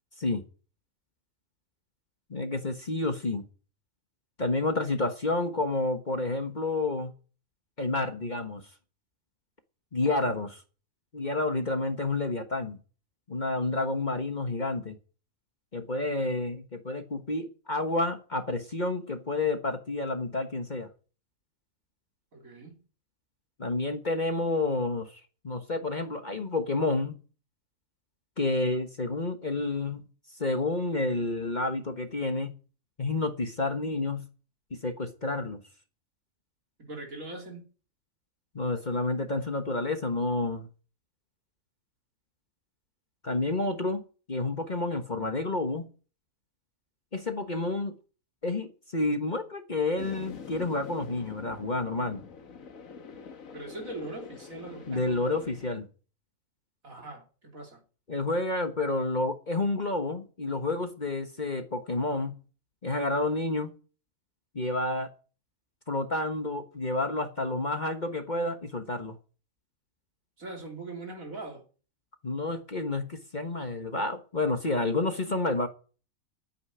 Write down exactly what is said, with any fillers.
Sí, tiene que ser sí o sí. También otra situación como por ejemplo el mar, digamos. Diárados. Diárados literalmente es un leviatán, una- un dragón marino gigante que puede, que puede escupir agua a presión que puede partir a la mitad quien sea. Ok. También tenemos, no sé, por ejemplo, hay un Pokémon que según el, según el hábito que tiene, es hipnotizar niños y secuestrarlos. ¿Y para qué lo hacen? No, solamente está en su naturaleza, no. También otro, que es un Pokémon en forma de globo. Ese Pokémon es, se muestra que él quiere jugar con los niños, ¿verdad? Jugar normal. Pero eso es del lore oficial. Del lore oficial. Ajá, ¿qué pasa? Él juega, pero lo, es un globo y los juegos de ese Pokémon es agarrar a un niño, llevar flotando, llevarlo hasta lo más alto que pueda y soltarlo. O sea, son Pokémones malvados. No es que, no es que sean malvados. Bueno, sí, algunos sí son malvados.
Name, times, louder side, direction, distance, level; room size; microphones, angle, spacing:
voice 1, 2.3-3.4 4.4-7.1 7.8-8.6 9.9-10.6 11.1-12.8 13.3-15.0 15.7-20.9 23.6-27.1 28.4-30.1 30.4-32.5 33.0-34.2 34.8-35.6 38.5-40.7 43.2-44.0 44.3-45.9 47.1-47.9 48.4-52.2 54.9-55.9 58.1-62.3 62.8-63.7 64.5-65.1 65.9-69.2 72.2-75.7, left 2 dB, 35° left, 1.3 m, -29 dB
voice 2, 22.3-22.8 36.8-37.7 53.5-55.4 56.8-57.8 70.4-71.6, right 2 dB, 65° right, 3.7 m, -41 dB
sound 1, 50.0-55.7, left 6 dB, 65° left, 1.7 m, -45 dB
9.3 x 8.6 x 9.7 m
omnidirectional pair, 1.5 m